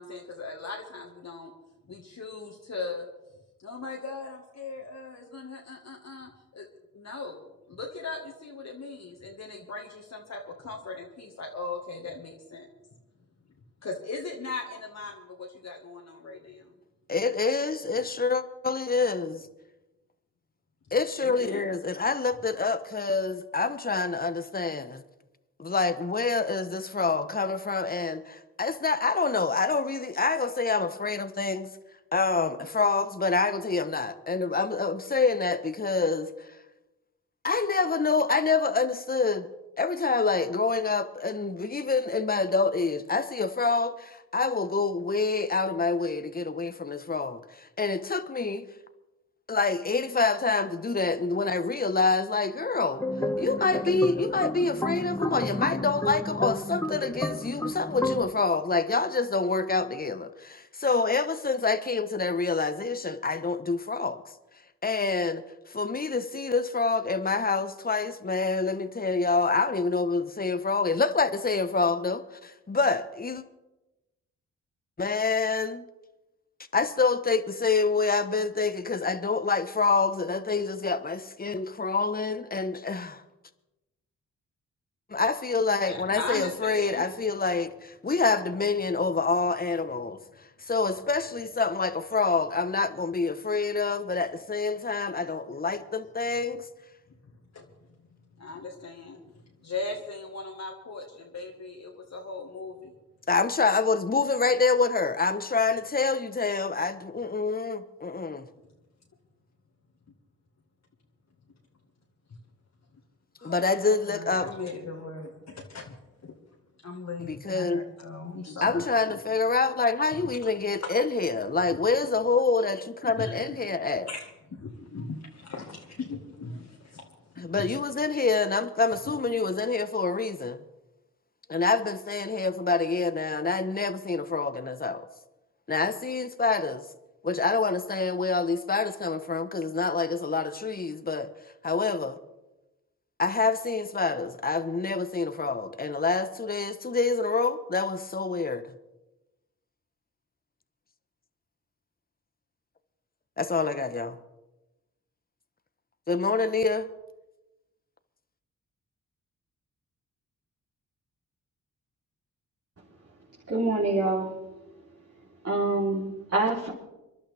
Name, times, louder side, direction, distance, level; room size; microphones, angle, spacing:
voice 1, 0.0-1.5 1.9-3.0 3.6-6.7 6.9-12.7 13.8-16.8 21.2-21.7 85.9-87.0 97.5-97.7 98.4-99.2 99.6-102.9 112.3-112.4 113.4-115.9 116.2-116.3 116.8-119.2 120.2-120.5 123.2-123.7 124.1-127.8 129.0-129.1, left 3 dB, 50° left, 2.0 m, -39 dB
voice 2, 17.1-19.4 20.9-25.0 25.6-31.7 32.1-36.3 37.4-39.5 39.8-48.7 49.5-53.0 53.4-64.2 64.8-73.4 75.0-75.8 76.7-83.2 85.1-90.2 90.6-96.7 103.3-108.4 113.4-114.5 117.3-117.8 118.6-124.1 127.4-130.6 131.5-135.1 135.7-136.8 137.2-141.3 141.6-142.2 143.2-148.6 153.4-154.2 156.1-156.9, left 4 dB, 25° left, 1.2 m, -27 dB
sound 1, 53.0-58.2, left 1 dB, 10° left, 1.4 m, -31 dB
voice 3, 163.5-164.3 165.4-166.7, right 2 dB, 45° right, 3.8 m, -26 dB
26.0 x 11.5 x 3.5 m
hypercardioid pair, 40°, 35 cm